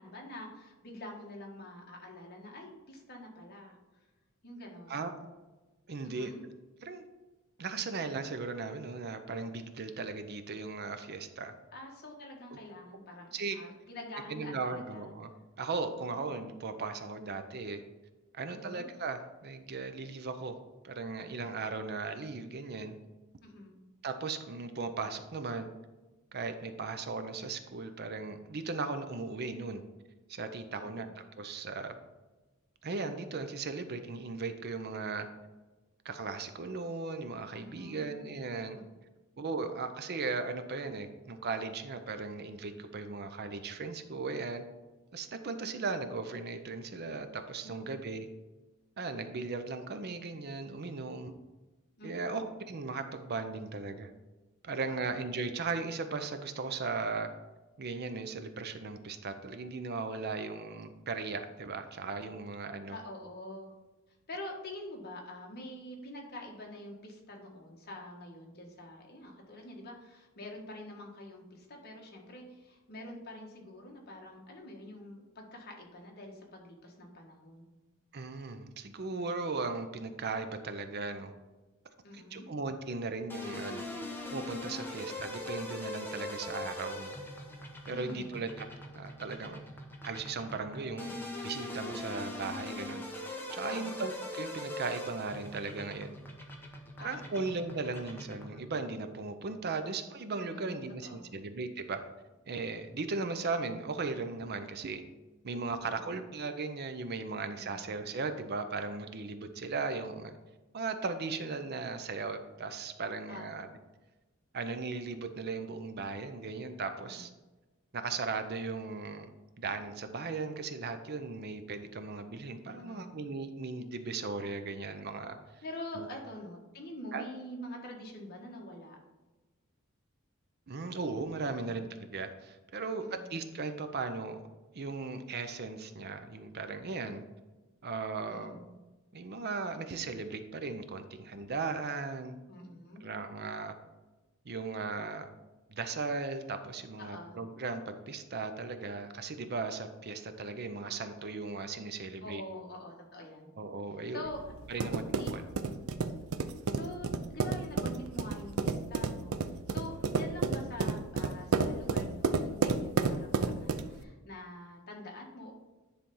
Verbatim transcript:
ba na bigla mo nalang maaalala na, "Ay pista na pala." Yung gano'n. Ah, hindi. Mm. Parang nakasanayan lang siguro namin 'no, na parang big deal talaga dito yung, ah, fiesta. Ah, so talagang kailangan parang, Kasi ah, pinaghahandaan ipinunahon talaga. oo. Ako kung ako pumapasok ako dati, eh, ano Mhm. talaga nag ah, li-leave ako. Parang ilang araw na leave ganyan. Mm. Tapos kung pumapasok naman, kahit may pasok ako na sa school parang dito na ako na umuuwi nun, sa tita ko na. Oo. Tapos, ah, ayan dito nagse-celebrate, ini-invite ko yung mga kaklase ko nun, yung mga kaibigan, Hmm, ganyan. mm. Oo, ah, kasi, ah, ano pa yun, eh, nung college nga parang na-invite ko pa yung mga college friends ko, ayan. Ta's nagpunta sila, nag-overnight rin sila tapos nung Mm. gabi, ah, nag-bilyar lang kami ganyan, uminom. Kaya Mm. okey rin makipag-bonding talaga. Parang, ah, Oo. enjoy. Tsaka yung isa pa sa gusto ko sa ganyan, eh, selebrasyon ng pista talagang hindi nawawala yung perya, 'di ba? Tsaka yung mga ano Ah, oo. Pero tingin mo ba, ah, may pinagkaiba na yung pista noon sa ngayon diyan sa ayan katulad niyan 'di ba, meron pa rin naman kayong pista pero siyempre meron pa rin siguro na parang alam mo yun, yung pagkakaiba na dahil sa paglipas ng panahon? Hmm, siguro ang pinagkaiba talaga 'no, parang medyo Mm. umonti na rin yung ano, pumupunta sa fiesta depende na lang talaga sa araw 'no. Pero hindi Mm. tulad dati na talagang halos isang barangay yung bisita mo sa bahay gano'n. Tsaka yung pansin ko yung pinagkaiba nga rin talaga ngayon, parang Oo. online na lang minsan, yung iba hindi na pumupunta, dun sa mga ibang lugar Mm, hindi na totoo. sine-celebrate 'di ba? Eh, dito naman sa'min okey rin naman kasi may mga karakol pa ganyan, yung may mga nagsasayaw-sayaw 'di ba, parang maglilibot sila yung mga tradisyonal na sayaw ta's parang, ah, Oo. ano nililibot nila yung buong bayan ganyan. Tapos nakasarado yung daanan sa bayan kasi lahat yun may puwede kang mga bilhin, parang mga Mm. mini mini Divisoria ganyan, mga Pero eto 'no, tingin mo may mga tradisyon ba na nawala? Hmm, oo marami na rin talaga. Pero at Mm. least kahit papaano yung essence niya, yung parang ayan, um, Mm. may mga nagse-celebrate pa rin, konting handaan, Mm. parang, ah, yung, ah, dasal tapos yung mga Oo. program 'pag pista talaga. Kasi 'di ba sa piyesta talaga yung mga santo yung, ah, sine-celebrate. Oo, oo totoo 'yan. Oo, ayun So hindi pa rin naman nawawala. So, 'di ba yung nabanggit mo nga yung pista 'no, so yan lang ba sa, ah, sa lugar niyo sa inyo na parang natandaan mo?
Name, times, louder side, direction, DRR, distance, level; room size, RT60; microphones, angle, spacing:
voice 1, 0.0-3.8 4.4-5.0 6.0-6.4 11.7-15.1 16.0-16.4 18.5-18.8 23.4-23.8 30.8-31.1 37.5-38.3 38.8-38.9 47.6-47.9 52.0-52.2 54.8-55.0 62.9-63.7 64.3-77.7 82.0-82.5 87.9-88.4 93.6-94.0 97.0-97.3 100.4-101.3 105.8-106.2 107.5-107.8 113.3-113.5 117.0-117.3 122.7-123.1 125.6-129.0 131.5-131.8 133.0-133.3 138.3-138.7 142.5-143.0 147.0-147.4 152.2-153.5 154.1-155.3 155.6-155.9 156.7-159.3 159.7-165.5, left 1 dB, 50° left, 0 dB, 1.6 m, -46 dB
voice 2, 5.9-6.5 6.8-7.0 7.6-11.5 12.5-12.6 13.3-13.6 14.3-15.3 15.6-17.8 18.3-20.6 20.8-23.0 24.0-25.7 26.3-29.8 30.3-31.9 32.8-35.3 36.0-38.8 39.4-44.6 45.1-48.3 49.0-51.3 52.0-54.1 54.6-57.3 57.8-63.0 78.1-81.3 82.1-83.9 84.3-87.1 87.9-88.7 88.9-89.6 90.0-93.0 93.5-96.2 97.0-102.0 102.5-105.0 105.4-110.4 110.7-113.7 114.5-117.3 117.9-119.3 119.6-125.4 125.9-126.1 127.1-127.2 130.7-134.4 134.7-137.2 137.8-138.6 139.1-142.3 143.0-143.8 144.5-145.3 145.7-152.4 153.6-154.3 154.7-155.4, right 4 dB, 50° right, 9 dB, 0.6 m, -37 dB
sound 1, 83.3-98.6, left 2 dB, 10° left, 1.0 m, -42 dB
sound 2, 154.3-164.0, right 4 dB, 90° right, 0.5 m, -32 dB
10.0 x 3.4 x 5.4 m, 1.1 s
head